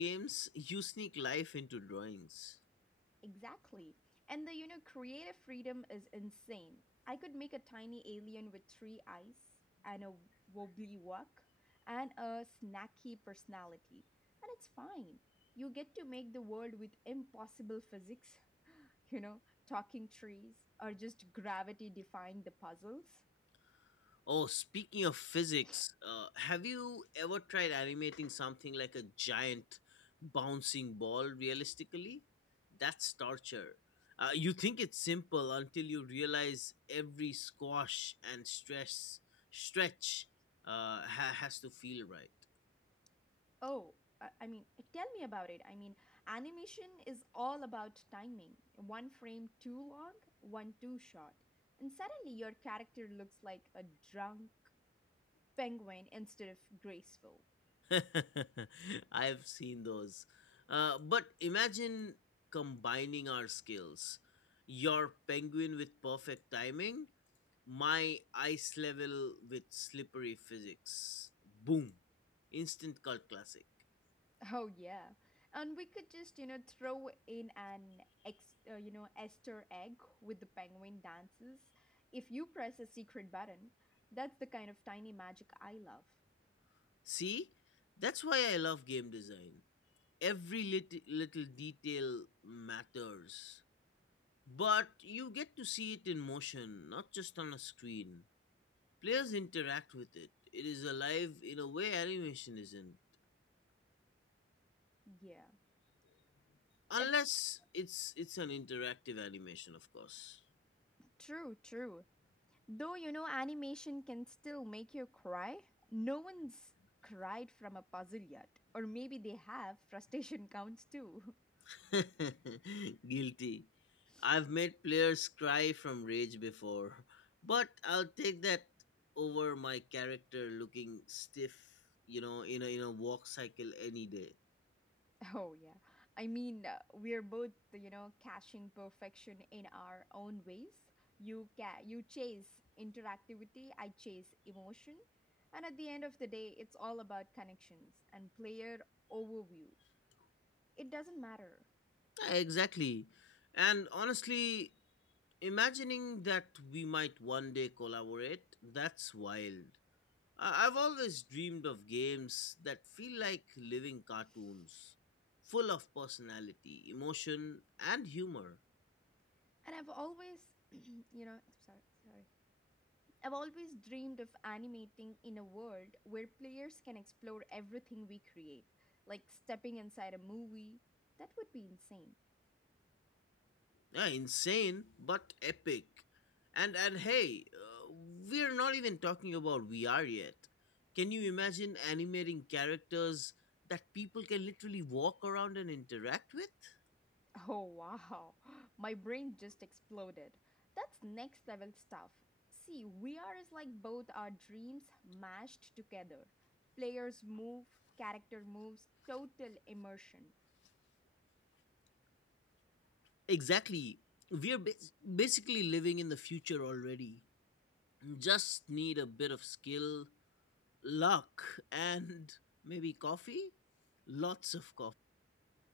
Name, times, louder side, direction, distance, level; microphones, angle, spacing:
voice 1, 0.0-2.6 24.3-29.6 30.2-32.2 32.8-33.8 34.2-39.2 39.5-40.2 40.7-42.3 57.9-60.2 60.7-62.2 62.5-64.2 64.7-67.1 67.7-71.3 71.6-71.9 72.5-73.6 87.1-87.5 88.0-89.6 90.2-93.6 94.5-98.2 99.0-100.3 100.5-102.9 106.9-110.4 121.7-123.6 124.2-128.6 129.2-131.6 132.1-134.3 152.2-153.1 153.5-154.7 155.4-159.7 160.4-164.9 165.5-168.6 183.9-185.8 186.5-190.3 191.0-193.3 193.7-196.7 213.3-214.0 214.3-217.2 218.0-220.1 220.8-222.4 222.6-223.5 224.1-224.9, left 6 dB, 85° left, 0.6 m, -39 dB
voice 2, 3.2-3.9 4.3-9.3 9.8-11.4 11.9-14.0 14.4-15.2 15.6-19.4 19.7-20.5 20.8-23.2 25.6-25.8 43.6-44.0 44.2-51.3 51.8-54.5 55.6-57.4 74.4-83.7 84.1-86.0 105.1-105.6 107.0-107.1 111.0-112.0 112.7-116.7 117.0-118.5 118.7-121.3 124.1-124.3 135.2-140.8 141.2-145.0 145.5-149.7 150.8-151.6 164.3-164.6 169.6-170.4 170.7-171.4 171.7-172.3 173.2-178.6 179.1-180.8 181.2-182.1 197.3-200.3 200.8-202.1 202.7-206.2 206.8-207.6 208.0-210.3, equal, 5° left, 1.4 m, -49 dB
head